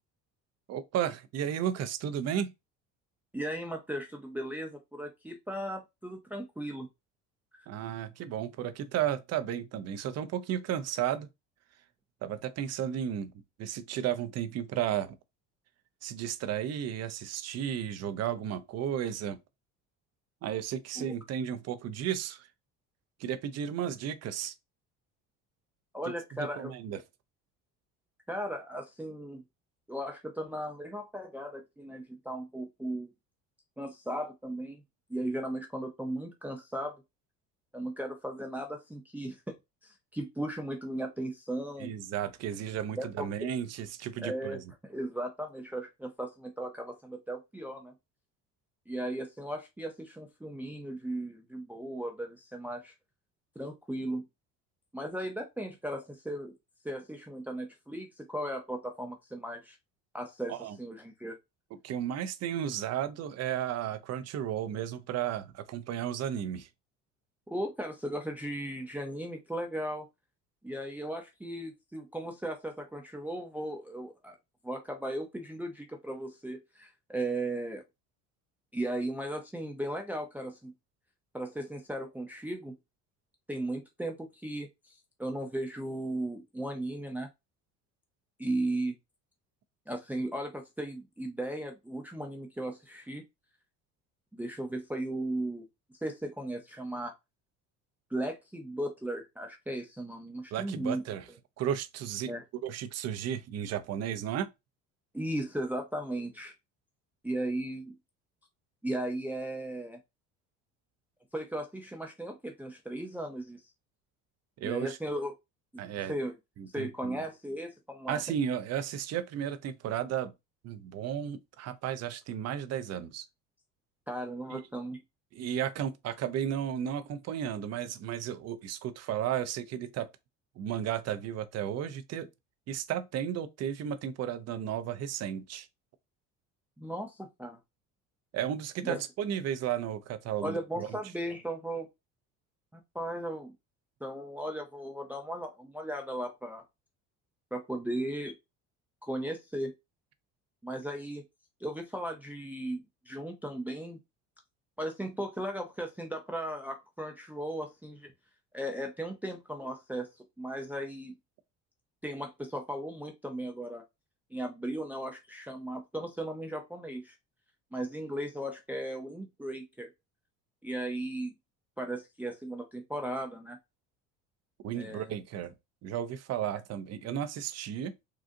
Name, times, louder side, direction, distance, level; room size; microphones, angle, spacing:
voice 1, 0.7-2.5 7.7-11.3 12.2-13.3 13.6-15.2 16.0-19.4 20.4-22.5 23.2-24.5 26.4-27.0 41.8-44.6 60.5-60.8 61.8-66.7 100.5-101.3 101.6-102.3 102.6-104.5 114.6-115.0 115.8-116.1 116.6-117.2 118.1-120.3 120.6-123.3 124.5-124.6 125.3-130.1 130.6-132.3 132.7-135.7 138.3-141.0 174.6-175.5 175.8-177.9, right 10 dB, 50° right, 0.6 m, -34 dB
voice 2, 3.3-6.9 21.0-21.1 25.9-26.7 28.3-29.4 29.9-33.1 33.8-34.8 35.1-36.9 37.7-39.4 39.8-41.9 43.0-43.3 44.2-47.9 48.9-52.9 53.6-54.2 54.9-56.5 56.8-59.8 60.1-60.5 60.8-61.4 67.5-70.1 70.6-74.4 74.6-77.8 78.7-80.7 81.3-82.8 83.5-87.3 88.4-88.9 89.9-93.2 94.3-95.6 96.0-97.1 98.1-101.0 102.3-102.4 105.1-106.5 107.2-107.9 108.8-110.0 111.3-113.6 114.6-115.3 115.7-115.8 116.1-116.3 116.7-118.2 124.1-125.0 136.8-137.6 138.8-139.0 140.4-141.9 142.7-143.5 144.0-146.6 147.5-148.3 149.0-149.7 150.6-151.2 151.6-154.0 154.8-158.1 158.5-161.1 162.0-163.8 164.3-167.1 167.7-169.9 170.6-171.3 171.8-173.6 174.8-175.1, right 1 dB, 5° right, 0.6 m, -36 dB
3.8 x 2.4 x 2.6 m
supercardioid pair, 100°, 33 cm